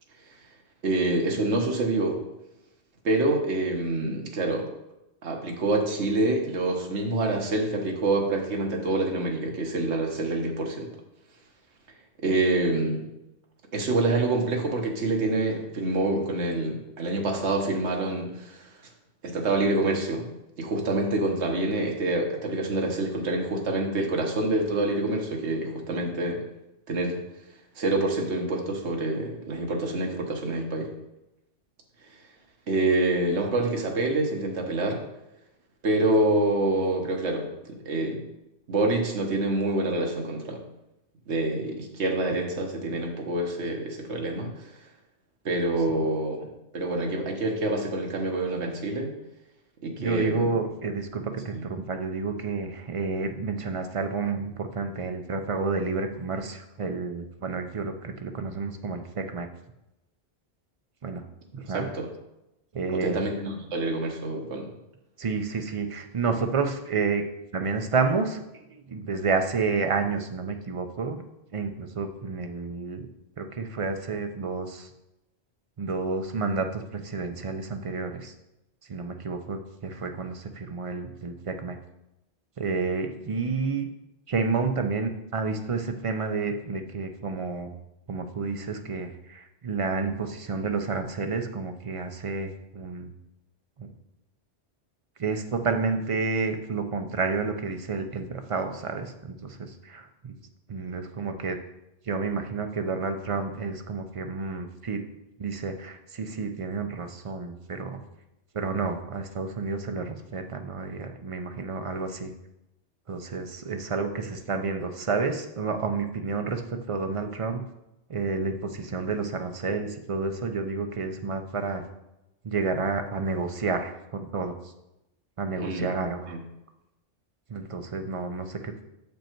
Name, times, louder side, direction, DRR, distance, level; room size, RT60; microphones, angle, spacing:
voice 1, 0.8-2.2 3.0-4.7 5.2-10.9 12.2-13.0 13.7-18.7 19.2-20.3 20.6-26.4 26.9-27.2 27.8-30.9 32.7-35.0 35.8-38.2 38.7-40.6 41.3-44.7 45.4-49.1 49.8-50.6 51.5-51.6 61.7-62.1 62.9-64.7 125.6-125.9 126.3-126.4, right 2 dB, 80° right, 1 dB, 1.3 m, -26 dB
voice 2, 50.0-59.5 61.0-61.2 61.5-61.9 62.7-63.2 65.2-68.4 68.7-71.2 71.5-73.1 73.4-74.9 75.8-78.3 78.9-81.8 82.6-83.9 84.3-87.7 88.1-93.1 93.8-93.9 95.2-100.3 100.7-101.6 102.1-105.0 105.4-108.0 108.5-112.3 113.1-117.6 118.1-121.8 122.4-124.5 125.4-126.4 127.5-128.7, right 4 dB, 40° right, 6 dB, 0.5 m, -30 dB
6.6 x 5.3 x 4.4 m, 0.91 s
omnidirectional pair, 1.1 m